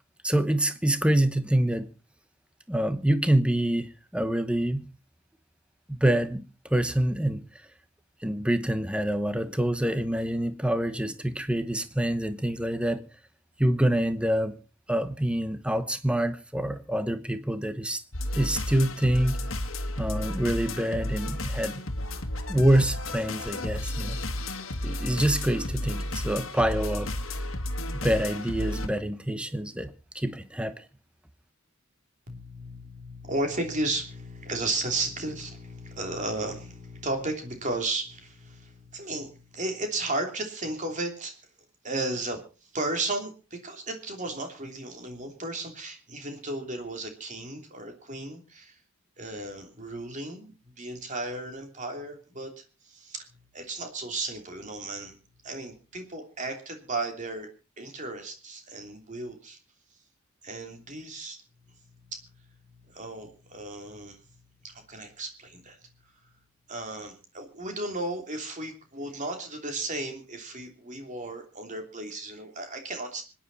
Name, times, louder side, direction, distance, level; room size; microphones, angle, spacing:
voice 1, 0.2-1.9 2.7-4.9 5.9-7.4 8.2-13.0 13.6-14.6 14.9-18.0 18.3-19.4 20.0-21.8 22.5-24.2 24.8-27.1 28.0-30.8, right 1 dB, 5° right, 0.9 m, -26 dB
sound 1, 18.1-28.9, left 1 dB, 65° left, 1.8 m, -32 dB
voice 2, 32.3-41.4 41.8-48.8 49.2-52.5 52.8-55.1 55.4-57.5 57.8-59.6 60.4-61.4 61.7-65.8 66.7-73.2, right 2 dB, 35° right, 3.1 m, -34 dB
25.5 x 10.0 x 4.1 m
head